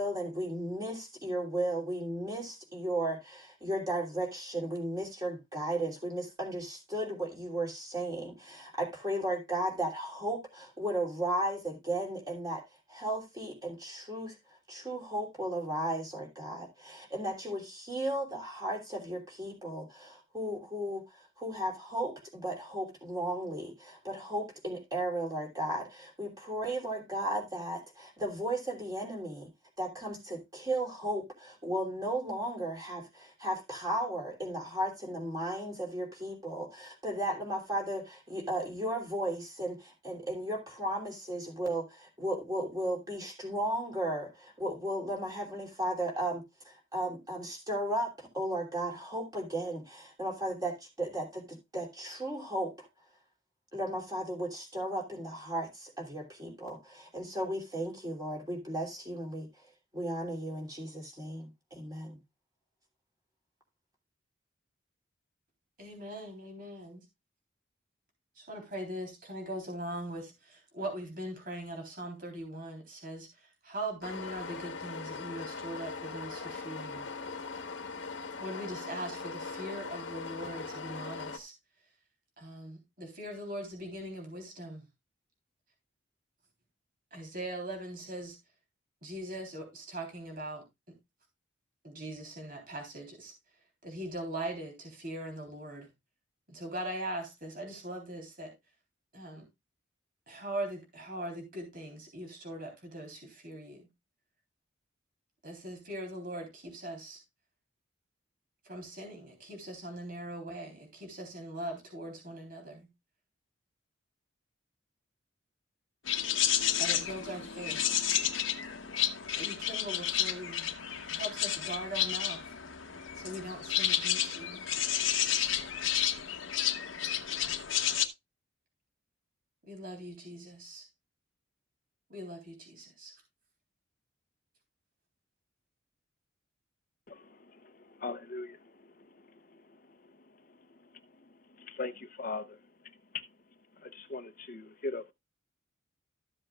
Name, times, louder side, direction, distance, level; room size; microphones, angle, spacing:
voice 1, 0.0-12.6 12.9-14.4 14.7-29.5 29.8-52.9 53.7-59.5 59.9-62.2, right 1 dB, 20° right, 3.1 m, -35 dB
voice 2, 65.8-67.0 68.4-73.3 73.6-77.1 78.4-81.5 82.4-84.8 87.1-88.4 89.0-91.0 91.8-93.3 93.8-95.9 96.5-98.5 99.1-99.4 100.3-103.8 105.4-107.2 108.7-112.9 116.8-117.8 119.4-120.7 121.1-122.5 123.2-124.7 129.6-130.8 132.1-133.1, right 1 dB, 45° right, 3.6 m, -41 dB
sound 1, 74.0-81.4, left 4 dB, 75° left, 1.2 m, -40 dB
sound 2, 116.1-128.1, left 10 dB, 90° left, 1.0 m, -31 dB
voice 3, 138.0-138.6 141.7-142.4 143.8-145.1, left 3 dB, 45° left, 0.8 m, -38 dB
14.0 x 7.6 x 2.4 m
head